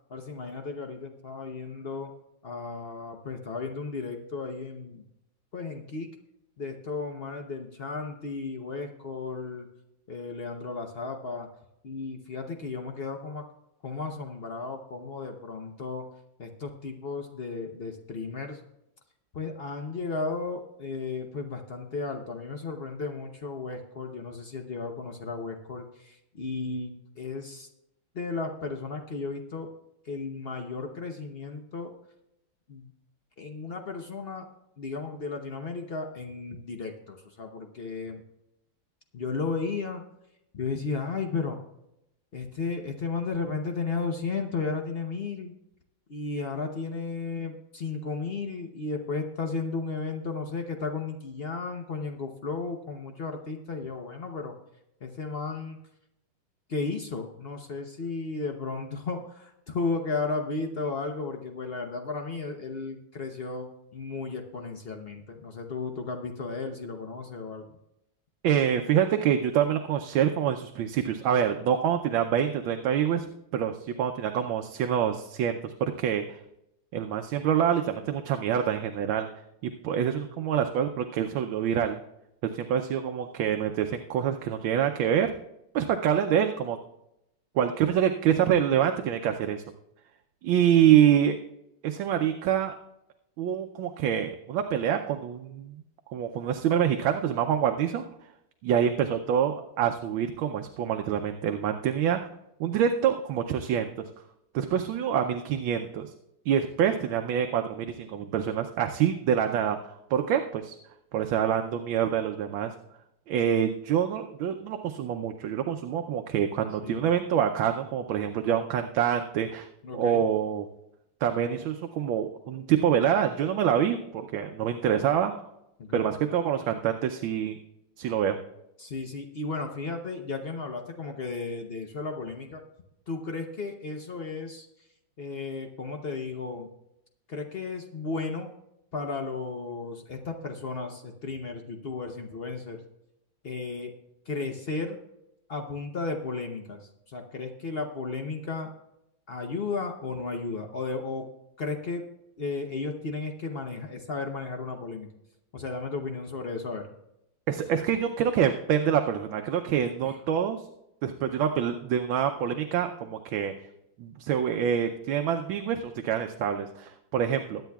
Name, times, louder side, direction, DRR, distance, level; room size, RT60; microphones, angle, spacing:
voice 1, 0.1-2.1 2.4-5.0 5.5-6.1 6.6-9.7 10.1-11.5 11.8-13.5 13.8-16.1 16.4-18.6 19.3-27.7 28.1-29.7 30.0-31.9 32.7-32.9 33.4-34.5 34.8-38.2 39.1-40.0 40.5-41.6 42.3-45.5 46.1-54.5 55.0-55.8 56.7-67.7 116.8-117.0 119.8-120.2 125.8-126.1 128.8-132.6 133.1-134.7 135.2-136.7 137.3-138.5 138.9-142.8 143.4-143.9 144.3-145.0 145.5-148.7 149.3-151.3 151.6-152.0 152.4-155.1 155.5-156.9 160.0-160.2, left 4 dB, 70° left, 4 dB, 0.5 m, -34 dB
voice 2, 68.4-73.2 73.5-76.4 76.9-79.3 79.6-82.0 82.5-85.3 85.7-86.8 87.5-89.6 90.4-91.4 91.8-92.7 93.4-95.8 96.1-98.0 98.6-102.2 102.6-103.9 104.5-106.1 106.5-110.8 111.1-112.7 113.3-119.7 119.9-120.7 121.2-125.3 125.9-127.6 128.0-128.4 157.5-160.6 161.0-163.5 164.0-167.6, right 9 dB, 75° right, 5 dB, 1.4 m, -26 dB
21.5 x 9.1 x 2.3 m, 0.84 s
omnidirectional pair, 2.3 m